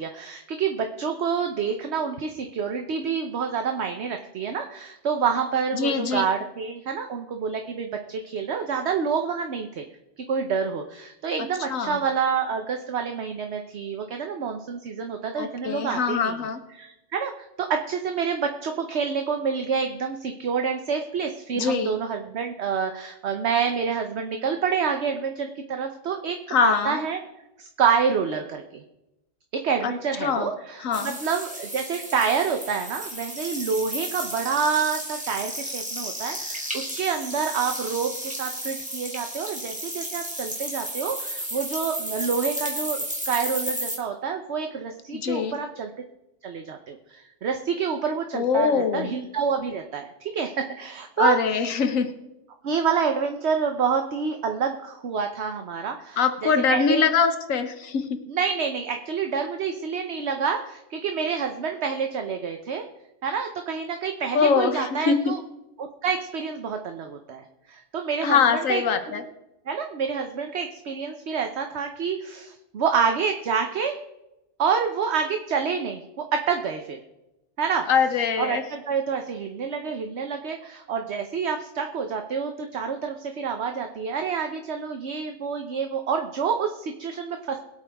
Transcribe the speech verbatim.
दिया, क्योंकि बच्चों को देखना उनकी सिक्योरिटी भी बहुत ज्यादा मायने रखती है ना। तो वहां पर वो जी, जो जी। गार्ड थे है ना, उनको बोला कि भाई बच्चे खेल रहे हो, ज्यादा लोग वहां नहीं थे कि कोई डर हो। तो एकदम अच्छा, अच्छा वाला अगस्त वाले महीने में थी, वो कहते हैं ना मानसून सीजन होता है तो इतने ओके। लोग हाँ, आते हाँ, नहीं है, हाँ। है ना। तो अच्छे से मेरे बच्चों को खेलने को मिल गया, एकदम सिक्योर्ड एंड सेफ प्लेस। फिर हम जी, दोनों हस्बैंड, मैं मेरे हस्बैंड निकल पड़े आगे एडवेंचर की तरफ। तो एक आता हाँ। है स्काई रोलर करके, एक एडवेंचर है अच्छा, वो। हाँ। मतलब जैसे टायर होता है ना, वैसे ही लोहे का बड़ा सा टायर के शेप में होता है। उसके अंदर आप रोप के साथ फिट किए जाते हो, और जैसे जैसे आप चलते जाते हो, वो जो लोहे का जो स्काई रोलर जैसा होता है, वो एक रस्सी के ऊपर जी। आप चलते चले जाते हो। रस्सी के ऊपर वो चलता रहता है और ओह! हिलता हुआ भी रहता है, ठीक है। तो अरे! ये वाला एडवेंचर बहुत ही अलग हुआ था हमारा। आपको जैसे डर नहीं पहले लगा उसपे? नहीं, नहीं, नहीं, एक्चुअली डर मुझे इसलिए नहीं लगा क्योंकि मेरे हस्बैंड पहले चले गए थे, है ना? तो कहीं न कहीं पहले कोई ओह! जाता है तो उसका एक्सपीरियंस बहुत अलग होता है। तो मेरे हाँ, हस्बैंड का सही बात है। एक्सपीरियंस, है ना? मेरे हस्बैंड का एक्सपीरियंस फिर ऐसा था कि वो आगे जाके, और वो आगे चले नहीं, वो अटक गए फिर। है ना? और अरे! अटक गए तो ऐसे हिलने लगे, हिलने लगे। और जैसे ही आप स्टक हो जाते हो तो चारों तरफ से फिर आवाज़ आती है, "अरे! आगे चलो" ये वो, ये वो। और जो उस सिचुएशन में फँस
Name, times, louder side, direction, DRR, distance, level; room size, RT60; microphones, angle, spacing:
voice 1, 0.0-9.8 10.2-16.3 16.8-27.2 27.6-28.8 29.5-45.9 46.4-51.4 52.6-56.2 56.7-57.0 58.3-62.8 63.2-65.4 65.8-68.8 69.1-69.3 69.7-74.0 74.6-77.0 77.6-77.9 78.4-87.6, right 6 dB, 60° right, 5 dB, 1.1 m, -28 dB
voice 2, 5.7-6.3 11.7-12.0 15.4-16.6 21.5-22.0 26.5-27.0 29.8-29.9 30.2-30.5 30.8-31.2 45.1-45.6 48.3-49.1 51.2-52.1 56.2-58.2 64.3-65.3 68.2-69.2 77.9-78.6, left 6 dB, 90° left, 9 dB, 1.4 m, -23 dB
sound 1, 30.9-44.0, equal, 5° right, 2.3 m, -33 dB
23.0 x 8.4 x 3.5 m, 0.92 s
omnidirectional pair, 1.3 m